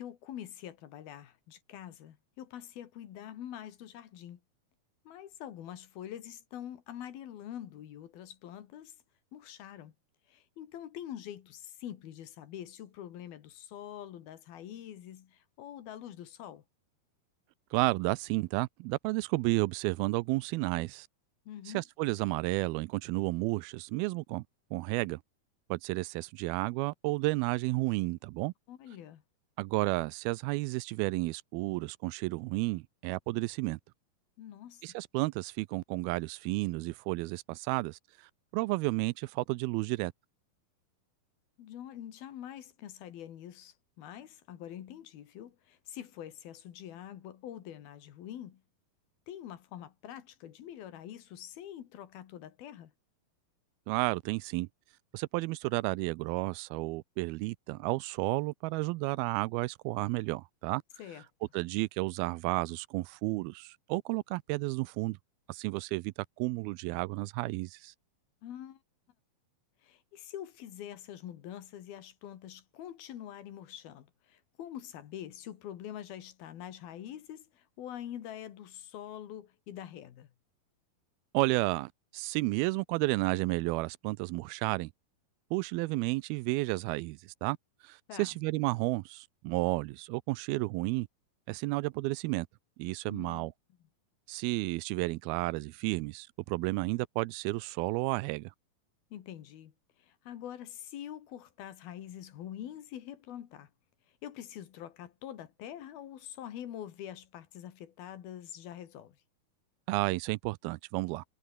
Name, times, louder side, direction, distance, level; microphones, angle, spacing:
voice 1, 0.0-4.4 5.1-9.0 9.3-9.9 10.3-16.6 21.5-21.8 28.7-29.2 34.4-34.8 41.6-48.6 49.3-52.9 61.0-61.3 68.4-68.8 69.8-80.3 88.1-88.3 93.1-93.5 99.1-99.7 100.0-103.7 104.2-109.2, left 11 dB, 75° left, 3.7 m, -45 dB
voice 2, 17.7-21.1 21.7-24.4 24.7-25.2 25.7-28.5 29.6-33.8 34.8-38.0 38.5-40.1 53.9-54.7 55.1-60.8 61.5-65.2 65.5-67.9 81.3-84.9 85.5-87.6 87.8-91.1 91.5-92.5 92.8-93.5 94.3-98.5 109.9-111.2, right 22 dB, 85° right, 2.4 m, -32 dB
omnidirectional pair, 4.4 m